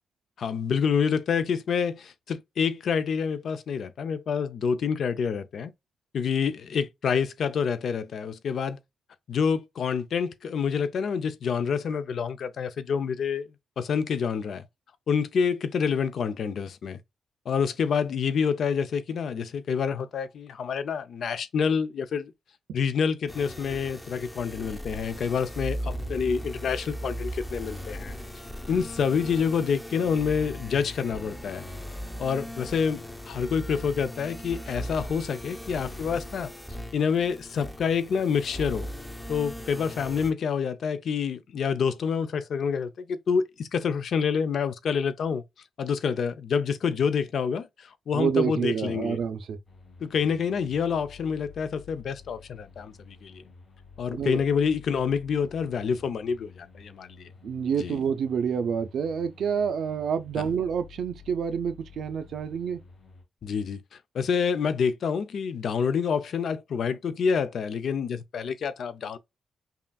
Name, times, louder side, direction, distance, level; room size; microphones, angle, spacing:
voice 1, 0.4-5.7 6.1-8.8 9.3-13.5 13.8-14.6 15.1-17.0 17.5-22.3 22.7-28.1 28.7-31.7 32.2-36.5 36.9-38.9 39.3-45.4 45.8-49.2 50.0-53.4 54.0-57.3 57.8-58.0 60.4-60.5 63.4-63.8 64.1-69.2, left 6 dB, 60° left, 0.4 m, -27 dB
sound 1, 23.3-40.3, equal, 10° left, 0.7 m, -38 dB
voice 2, 48.1-49.6 54.1-54.4 57.4-62.8, right 7 dB, 70° right, 0.5 m, -28 dB
sound 2, 49.7-63.2, left 5 dB, 40° left, 2.3 m, -51 dB
5.5 x 2.4 x 2.3 m
wide cardioid pair, 150°, 0 cm